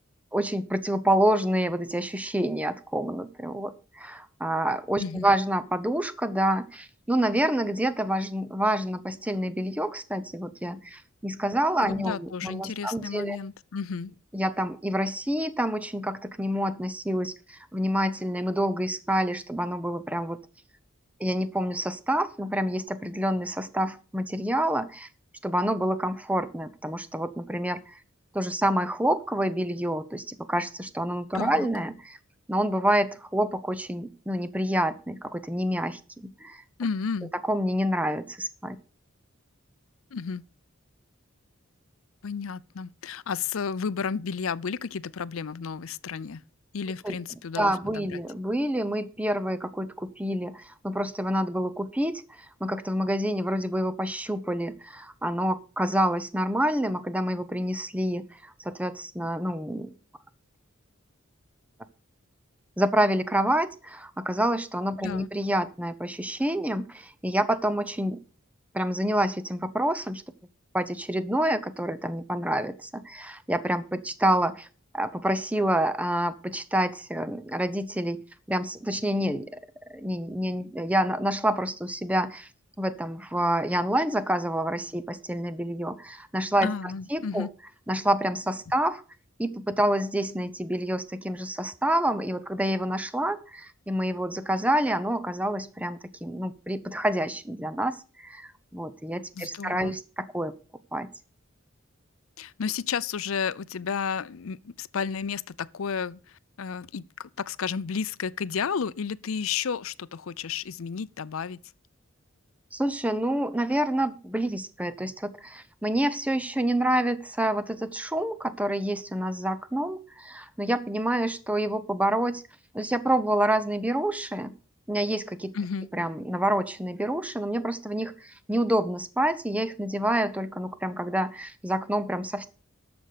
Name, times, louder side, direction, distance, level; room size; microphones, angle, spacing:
voice 1, 0.3-13.4 14.3-20.4 21.2-25.1 25.4-28.0 28.3-32.2 32.5-36.6 37.5-38.8 47.0-47.2 47.6-59.9 62.8-68.2 68.7-70.2 70.7-74.7 74.9-78.2 78.5-79.6 79.9-82.5 82.8-86.7 87.1-87.5 87.9-89.0 89.4-100.5 100.9-101.1 112.7-122.4 122.7-124.5 124.9-125.5 125.9-132.5, right 1 dB, 5° right, 0.7 m, -28 dB
voice 2, 11.8-14.1 31.3-31.7 36.8-37.3 40.1-40.4 42.2-46.4 46.7-48.2 65.0-65.3 86.6-87.5 99.3-100.0 102.4-111.6 125.5-125.9, left 6 dB, 80° left, 0.5 m, -32 dB
11.5 x 6.9 x 6.6 m
head